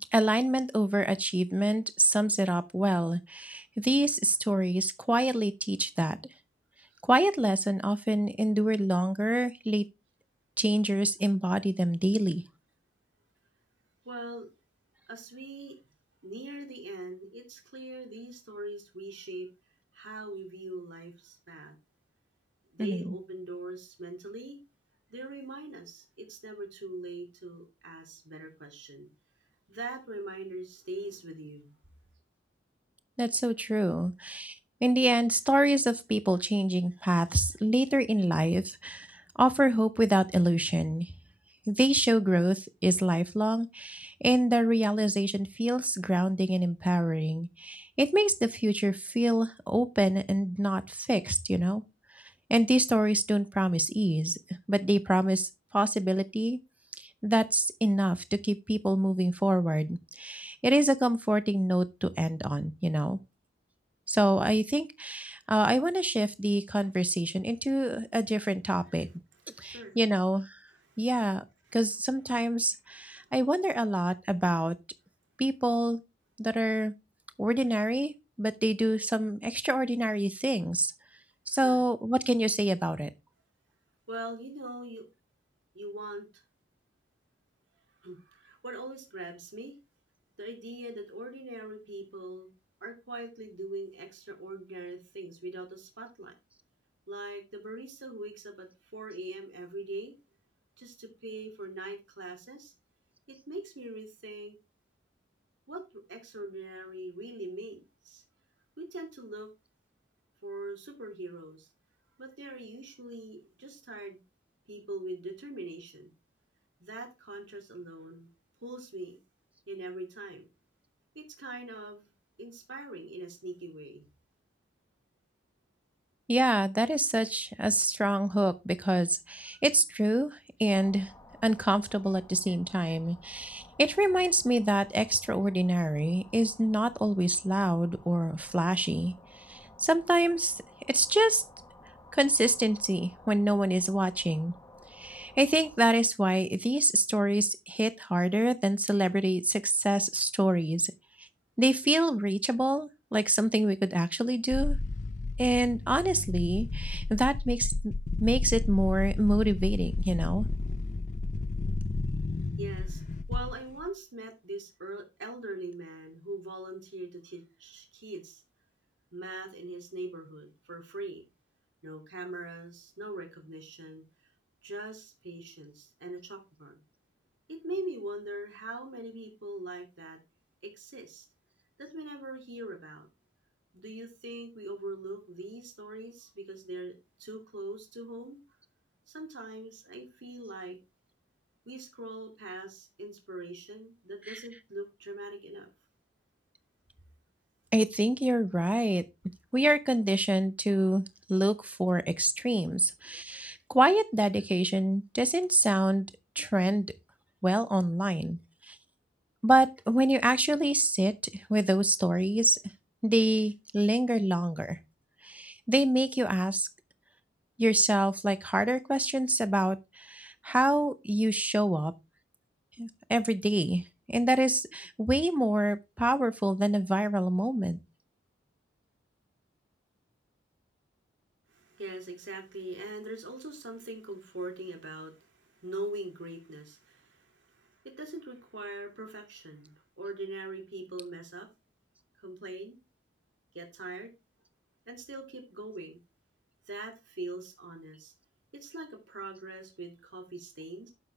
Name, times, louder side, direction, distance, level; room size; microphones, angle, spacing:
voice 1, 0.1-6.2 7.0-9.8 10.6-12.4 22.8-23.1 33.2-41.1 41.7-51.8 52.5-56.6 57.0-63.2 64.1-69.1 69.6-70.6 71.0-71.4 71.7-74.8 75.4-76.0 76.4-76.9 77.4-80.9 81.5-83.1 126.3-131.1 131.4-140.6 140.9-141.4 142.1-144.5 144.9-150.9 151.2-151.3 151.6-154.8 155.4-157.9 158.2-160.5 194.3-194.4 197.7-199.0 199.5-206.1 206.4-206.9 207.4-208.4 208.7-208.8 209.4-212.6 213.0-214.8 215.2-216.7 217.6-221.9 222.8-227.8, right 1 dB, 10° right, 0.6 m, -27 dB
voice 2, 14.0-14.5 15.1-15.8 16.2-19.5 19.9-21.7 22.7-24.6 25.1-29.1 29.7-31.8 69.5-70.0 70.9-71.0 73.2-73.3 81.6-81.9 84.1-85.1 85.7-86.4 88.0-89.7 90.4-92.5 92.8-96.3 97.1-100.1 100.8-102.7 103.3-104.5 105.7-108.2 108.8-109.5 110.4-111.7 112.2-114.2 114.7-116.1 116.8-118.3 118.6-119.2 119.7-120.5 121.1-122.1 122.4-124.1 129.5-129.6 162.6-168.4 169.1-171.3 171.8-174.0 174.6-176.7 177.5-180.2 180.6-181.3 181.8-183.1 183.7-188.4 189.1-190.8 191.7-195.7 231.5-241.5 242.2-242.8 243.5-244.1 244.9-246.0 246.7-248.1 248.5-250.9, right 2 dB, 80° right, 2.6 m, -42 dB
sound 1, 130.6-145.8, left 1 dB, 15° left, 1.2 m, -54 dB
sound 2, 154.5-163.9, left 3 dB, 40° left, 0.4 m, -31 dB
11.5 x 6.6 x 3.3 m
head